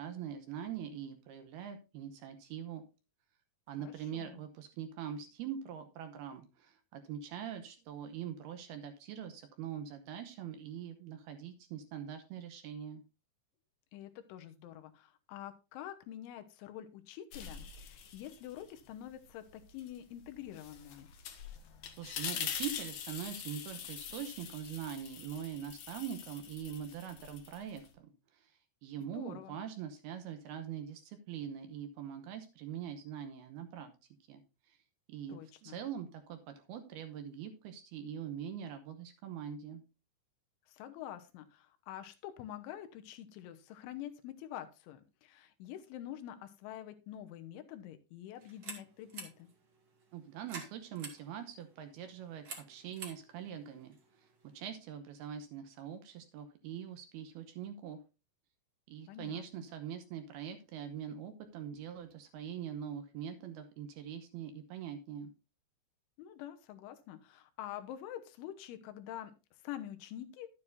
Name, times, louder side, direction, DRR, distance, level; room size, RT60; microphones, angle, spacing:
voice 1, 0.0-2.8 3.7-13.0 22.0-28.5 28.8-33.9 34.3-34.4 34.7-34.8 35.1-39.8 50.1-54.3 54.5-58.0 58.9-65.3, right 9 dB, 75° right, 8 dB, 2.5 m, -43 dB
voice 2, 3.9-4.4 13.9-21.1 29.1-29.6 35.3-35.8 40.7-49.5 59.1-59.7 66.2-69.3 69.6-70.5, left 11 dB, 90° left, 8 dB, 3.5 m, -46 dB
sound 1, 17.3-18.9 19.2-27.9, left 8 dB, 65° left, 2.0 m, -44 dB
Light Switch Chain, 48.4-54.7, right 4 dB, 45° right, 1.7 m, -51 dB
12.0 x 9.4 x 2.6 m, 0.30 s
omnidirectional pair, 5.2 m